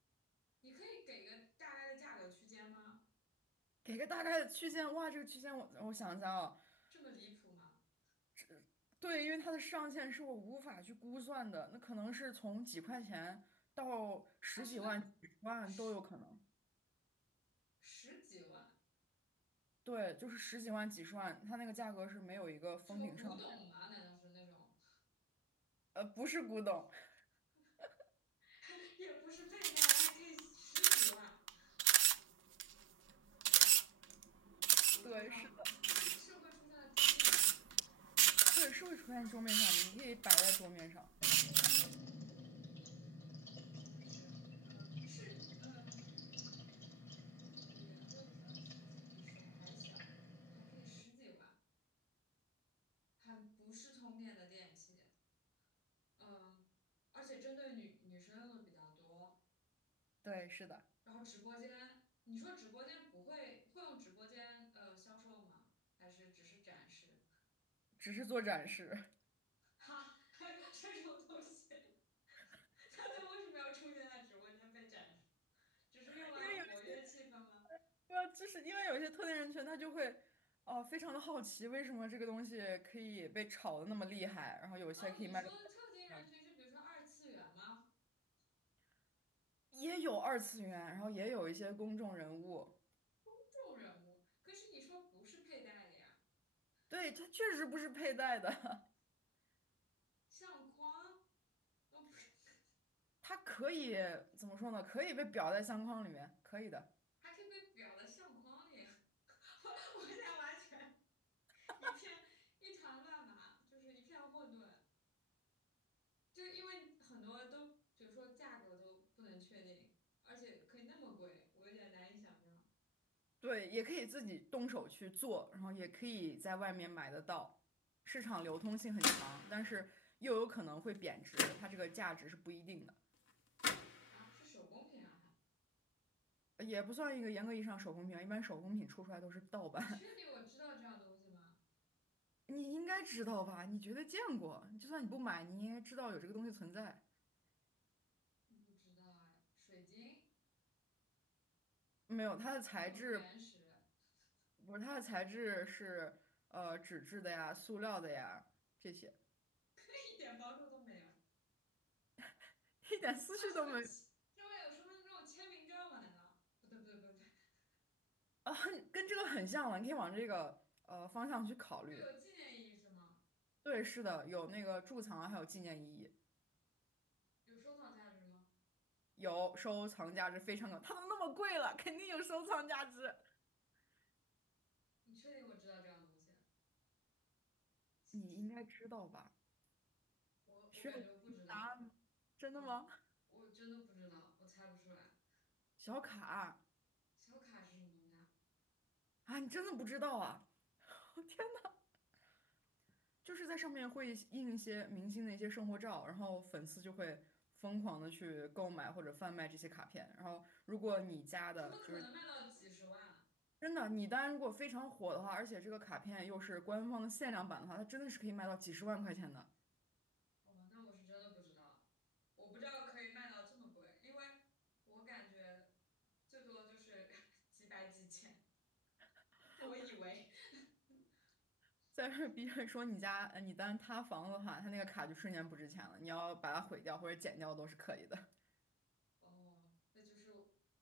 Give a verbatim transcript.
你可以给个大概的价格区间吗？给个大概的区间，哇，这个区间我我想一下哦，这么离谱吗？对，因为它的上限是我无法去估算的，那可能是从几块钱到十几万、二十几十万都有十可能。十几万，对，就是十几万、几十万，它那个价格是没有一个封顶上什么古董限。吗？难道是那种？呃，不是古董，也不是贝壳，还可以十几万。我对，是靠，的，社会出现的桌面吗？对，是会出现桌面上的，你可以摆在桌面上。是，呃，是，呃，也会穿十几，比手还小，还可以十几万，还不是通电的电器，嗯，而且针对女女生用的比较多。对，是的，然后直播间，你说直播间不会会用直播间呃销售吗？还是只是展示？只是做展示。哈，还有这种东西，它们为什么要出现在直播间被展示？只是用因为有来活跃气氛吗？对啊，就是因为有一些特定人群，他就会，哦、非常的好奇，为什么这个东西可以被炒的那么厉害，然后有些哦，可以卖的，你说的特定人群是比如说二次元吗？也有二次元，然后也有一些公众人物。公众人物，可是你说不是佩戴的呀，对，它确实不是佩戴的，相框，哦不是，它可以怎么说呢？可以被裱在相框里面，可以的。还可以被裱在相框里，我我现在完全一片一团乱麻，就是一片混沌。就因为很多都，比如说价格都不能确定，而且可以那么贵，我有点难以想象。对，也可以自己动手去做，然后也可以在外面买得到，市场流通性很强，但是又有可能会贬值，它这个价值是不一定的。啊，是手工品啊还？也不算一个严格意义上手工品啊，一般手工品出出来都是盗版。你确定我知道这样东西吗？你应该知道吧？你绝对见过，就算你不买，你也知道有这个东西存在。不知道哎，水晶、没有，它的材矿物质原石，不是它的材质是呃纸质的呀、塑料的呀这些，一点帮助都没有。一点思啊，什么？绪都没有这位有什么那种签名照吗？难道？不对不对不对不对，啊，跟这个很像了，你可以往这个呃方向去考这虑。有纪念意义是吗？对，是的，有那个贮藏还有纪念意义，有收藏价值吗？有收藏价值非常高，它都那么贵了，肯定有收藏价值。你确定我知道这样东西？你应该知道吧？我我需要感觉不知道。答案吗？真的吗？嗯，我真的不知道，我猜不出来。小卡小卡是什么东西啊？啊，你真的不知道啊？天呐，就是在上面会印一些明星的一些生活照，然后粉丝就会疯狂的去购买或者贩卖这些卡片。然后，如果你家怎么可的就是能卖到几十万啊？真的，你单如果非常火的话，而且这个卡片又是官方的限量版的话，它真的是可以卖到几十万块钱的。哦，那我是真的不知道，我不知道可以卖到这么贵，因为我感觉最多就是几百几千，我以为。在这逼人说你家呃你单塌房的话，它那个卡就瞬间不值钱了。你要把它毁掉或者剪掉都是可以的。哦，那就是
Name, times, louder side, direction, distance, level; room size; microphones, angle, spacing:
voice 1, 0.6-3.0 6.9-7.8 14.6-15.1 15.6-16.0 17.8-18.8 22.9-25.0 27.5-27.8 28.4-31.8 34.9-35.5 35.9-37.9 43.6-44.4 44.7-46.1 47.6-50.1 50.5-51.6 53.2-55.1 56.2-56.7 57.1-59.4 61.1-65.7 66.0-67.2 69.6-71.9 72.3-75.2 75.5-77.7 85.0-87.9 93.3-94.2 94.4-96.2 100.3-101.2 101.9-102.6 107.2-111.0 111.5-114.8 116.3-119.9 120.2-122.6 134.1-135.3 139.8-141.6 148.5-150.2 152.7-154.3 159.8-161.1 163.4-164.0 164.4-167.6 171.9-173.2 177.5-178.5 185.0-186.4 188.1-188.6 190.5-191.7 192.5-192.8 193.3-195.4 197.2-198.3 211.6-213.3 220.4-221.8 222.4-224.4 224.9-225.7 226.3-228.4 229.4-231.3 231.8-231.9 239.2-240.5, left 2 dB, 60° left, 4.6 m, -57 dB
voice 2, 3.8-6.7 8.4-8.6 9.0-13.4 13.8-15.0 15.4-16.4 19.9-23.3 25.9-27.2 27.8-27.9 35.0-35.5 38.5-41.1 60.2-60.8 68.0-69.1 72.3-72.6 73.1-73.2 76.2-77.0 78.1-80.2 80.7-85.5 86.1-86.2 89.7-92.7 96.9-98.8 103.2-106.9 111.7-112.0 123.4-127.5 128.1-132.9 136.6-140.0 142.5-147.0 152.1-153.2 154.6-156.1 156.5-158.4 158.8-159.1 162.2-162.5 162.8-163.9 168.5-170.6 170.9-172.0 173.6-176.1 179.2-183.2 188.1-189.3 190.7-191.0 191.5-191.9 192.4-193.0 195.8-196.6 199.3-200.4 200.8-201.7 203.2-207.2 207.6-212.0 213.6-219.5 229.0-229.1 229.4-229.7 232.0-238.3, right 1 dB, 10° right, 0.9 m, -46 dB
sound 1, 29.6-30.1 30.4-30.5 30.8-31.1 31.5-31.6 31.8-32.2 32.6-32.7 33.4-34.2 34.6-35.0 35.7-36.2 37.0-37.8 38.2-38.9 39.4-40.8 41.2-41.9, right 14 dB, 85° right, 0.6 m, -32 dB
sound 2, 41.2-51.0, left 2 dB, 15° left, 2.5 m, -53 dB
sound 3, 128.2-129.8 131.0-131.1 131.3-132.2 133.3-133.4 133.6-134.5, left 5 dB, 80° left, 1.8 m, -42 dB
10.5 x 7.1 x 7.8 m
head